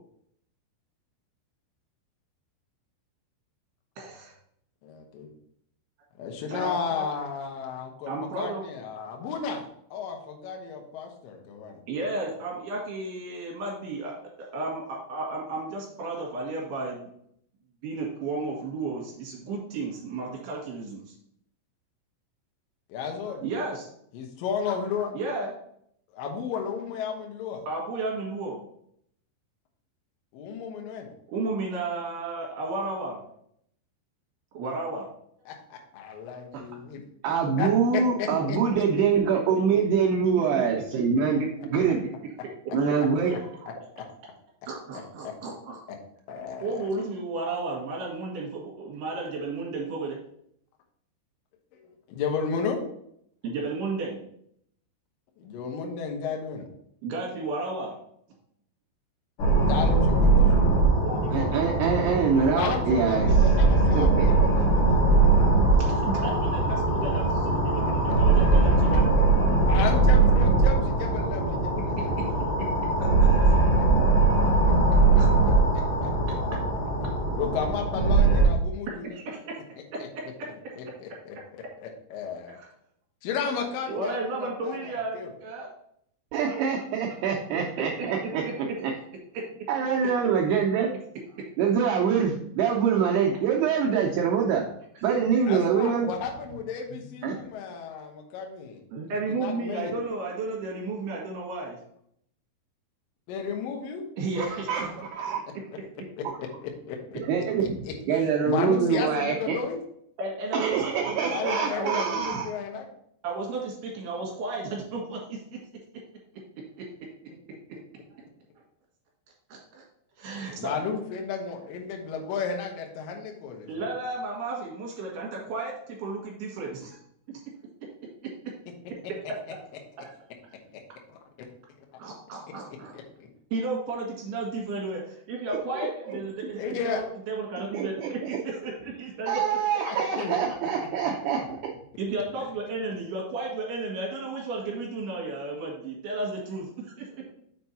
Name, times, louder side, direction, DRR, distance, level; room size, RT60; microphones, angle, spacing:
voice 1, 4.0-4.3 6.5-7.0 8.1-8.6 11.9-17.1 17.8-21.1 23.4-23.9 25.1-25.5 27.7-28.6 31.3-33.2 34.5-35.1 39.1-39.2 40.3-40.6 40.9-41.7 44.7-45.8 46.6-50.2 53.4-54.2 57.0-58.0 61.0-61.5 65.7-69.0 73.2-74.0 74.4-75.3 79.0-79.6 79.9-80.0 80.6-80.7 83.9-85.7 88.0-88.5 89.3-89.4 98.9-101.8 104.2-104.7 110.2-112.0 113.2-115.4 116.8-116.9 119.5-119.8 120.2-120.7 123.7-127.0 127.3-127.4 132.0-132.9 133.5-139.6 142.0-147.1, right 3 dB, 65° right, -3 dB, 3.2 m, -33 dB
voice 2, 4.8-5.3 6.2-11.8 22.9-23.4 24.1-25.2 26.1-27.6 30.3-31.1 35.5-37.0 37.6-38.6 41.9-42.0 44.0-44.1 46.3-46.9 51.7-51.8 52.1-52.8 55.4-56.7 59.7-60.7 62.5-65.2 69.7-72.3 75.7-76.1 77.3-79.2 80.0-80.1 80.8-82.6 83.2-85.3 95.5-98.8 99.3-99.9 103.3-104.1 106.2-106.3 106.6-107.2 107.6-107.9 108.5-109.8 111.3-112.9 120.6-123.8 130.7-130.8 131.1-131.2 131.9-132.0 132.9-133.3 136.1-136.2 136.6-137.0 139.9-140.5, left 6 dB, 80° left, 1 dB, 2.0 m, -33 dB
voice 3, 37.2-41.4 41.7-42.0 42.7-43.3 61.3-63.3 63.9-64.3 86.3-88.9 89.7-90.9 91.6-94.6 95.0-96.1 97.2-97.4 104.4-105.4 107.3-107.8 108.1-109.6 110.5-112.5 135.5-135.9 137.7-138.4 139.3-141.6, right 6 dB, 90° right, -2 dB, 2.3 m, -25 dB
sound 1, 59.4-78.4, right 3 dB, 55° left, 2.8 m, -21 dB
7.3 x 4.6 x 4.1 m, 0.70 s
omnidirectional pair, 5.5 m